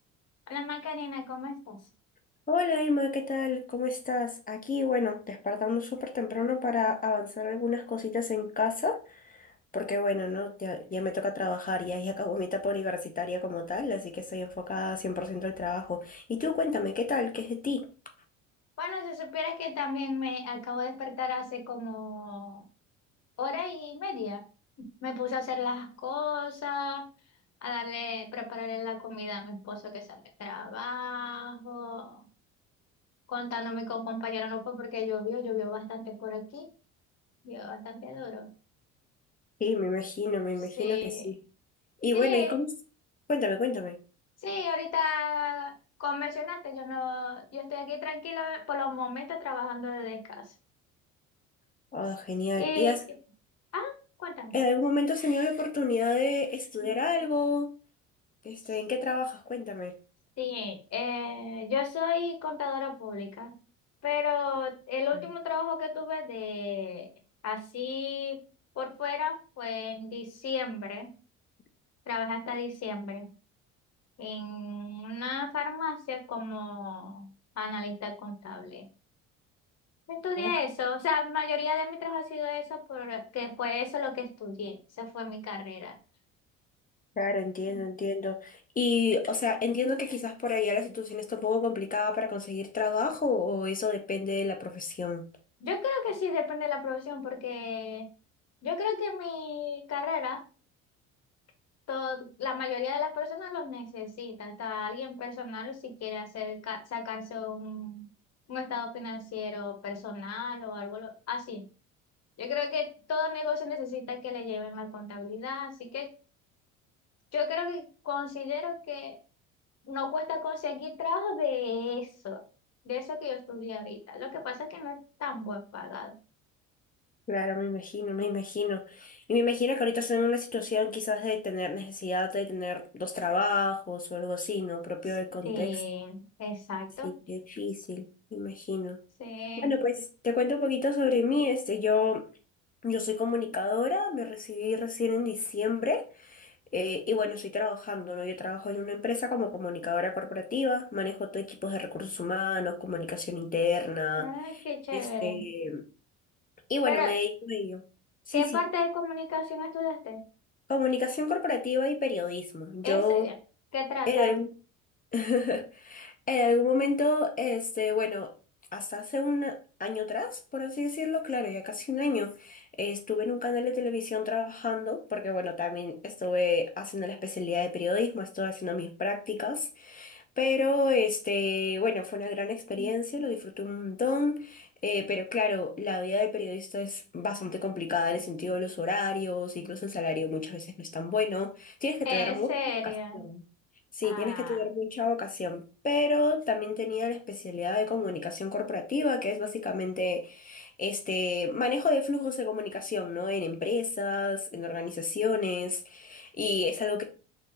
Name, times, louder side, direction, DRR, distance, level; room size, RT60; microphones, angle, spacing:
voice 1, 0.5-1.8 18.8-22.6 23.4-24.4 24.8-27.0 27.6-32.2 33.3-36.7 37.4-38.5 40.8-41.3 42.1-42.6 44.4-45.7 46.0-50.4 52.6-53.0 53.7-53.9 54.2-54.5 56.8-56.9 60.4-63.5 64.0-67.1 67.4-68.4 68.8-71.1 72.1-73.3 74.2-77.3 77.6-78.8 80.1-85.9 87.7-87.8 95.6-98.1 98.6-100.4 101.9-108.1 108.5-111.7 112.4-116.1 117.3-119.2 119.8-122.4 122.8-126.1 135.4-137.1 139.2-139.8 154.2-155.4 156.8-157.1 158.3-160.2 162.8-163.3 163.7-164.4 182.7-182.9 192.0-193.2 194.0-194.6, left 5 dB, 40° left, 5 dB, 1.2 m, -34 dB
voice 2, 2.5-9.5 9.7-17.8 39.6-41.4 42.0-42.7 43.3-44.0 51.9-53.0 54.5-57.7 58.4-59.9 80.4-80.5 87.2-95.2 127.3-135.7 137.0-138.0 138.3-139.0 139.6-142.2 142.8-154.3 154.5-154.6 154.9-155.8 156.7-157.8 158.3-158.5 160.7-163.3 164.1-164.5 165.1-168.3 168.7-192.5 192.8-193.4 193.9-207.0, left 4 dB, 20° left, 5 dB, 0.8 m, -30 dB
4.3 x 2.8 x 3.1 m, 0.35 s
hypercardioid pair, 65°, 39 cm